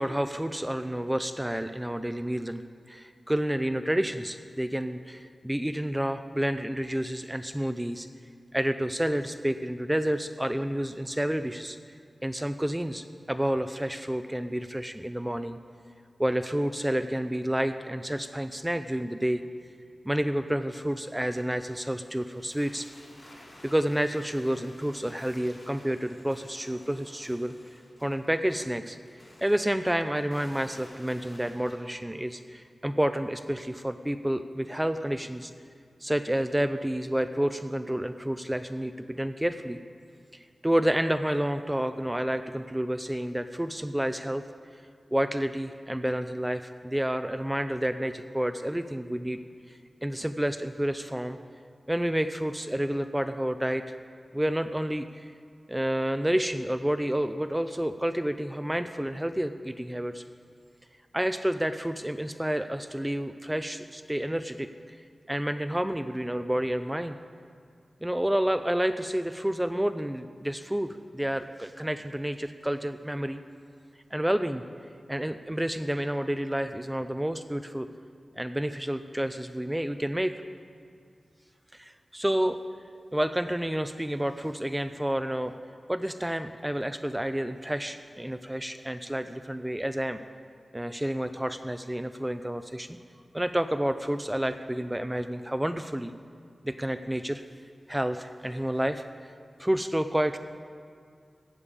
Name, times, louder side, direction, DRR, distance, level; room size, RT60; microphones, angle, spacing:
voice 1, 0.0-2.6 2.9-8.1 8.5-11.8 12.2-15.6 16.2-19.4 20.1-22.9 23.6-27.5 28.0-35.5 36.0-39.8 40.3-44.4 45.1-49.4 49.7-51.4 51.9-53.9 54.3-55.3 55.7-60.2 61.1-65.0 65.3-67.2 68.0-73.4 74.1-74.6 75.1-77.9 78.4-80.3 81.7-82.6 83.1-85.5 85.9-90.2 90.7-92.9 93.3-96.1 96.6-97.4 97.9-99.3 99.6-100.4, right 1 dB, 10° right, 9 dB, 0.4 m, -29 dB
sound 1, 20.9-31.7, left 1 dB, 40° left, 3.6 m, -54 dB
14.5 x 5.2 x 8.4 m, 2.2 s
wide cardioid pair, 100°, 0 cm